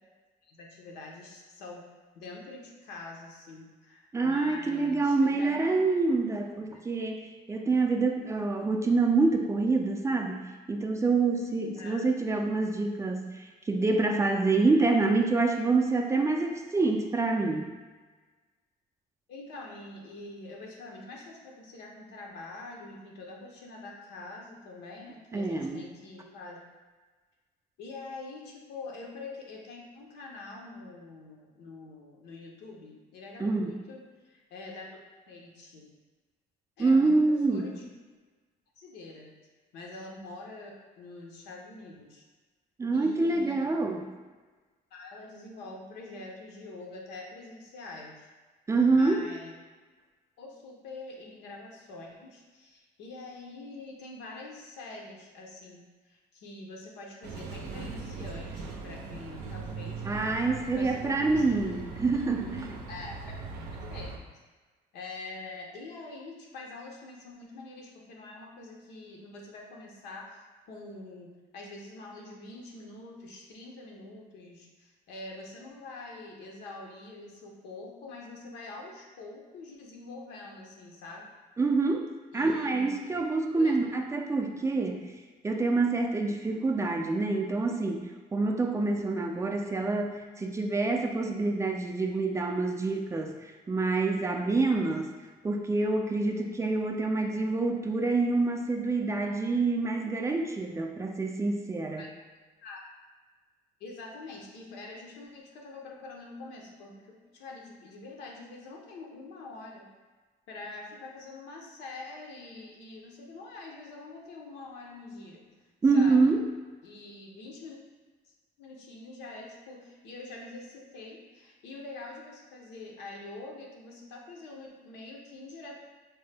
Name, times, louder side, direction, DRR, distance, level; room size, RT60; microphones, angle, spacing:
voice 1, 0.4-1.8 2.1-5.7 11.8-12.0 19.3-26.6 27.8-35.0 35.3-35.9 36.8-37.9 38.8-39.3 39.7-42.2 42.9-43.7 44.9-48.3 48.9-49.5 50.4-60.4 60.8-61.4 62.9-63.4 63.9-64.2 64.9-81.3 82.3-82.9 83.5-83.7 102.0-102.1 102.6-102.8 103.8-109.9 110.5-115.5 115.9-116.3 116.8-117.8 118.6-125.8, left 2 dB, 85° left, -1 dB, 0.7 m, -45 dB
voice 2, 4.1-17.7 25.3-25.9 33.4-33.8 36.8-37.7 42.8-44.1 48.7-49.2 60.0-62.8 81.6-82.1 82.3-85.1 85.4-95.1 95.4-102.1 115.8-116.4, right 3 dB, 15° right, 2 dB, 0.3 m, -27 dB
sound 1, 57.2-64.2, right 4 dB, 75° right, 0.5 m, -40 dB
4.4 x 2.1 x 3.3 m, 1.3 s
cardioid pair, 110°, 17 cm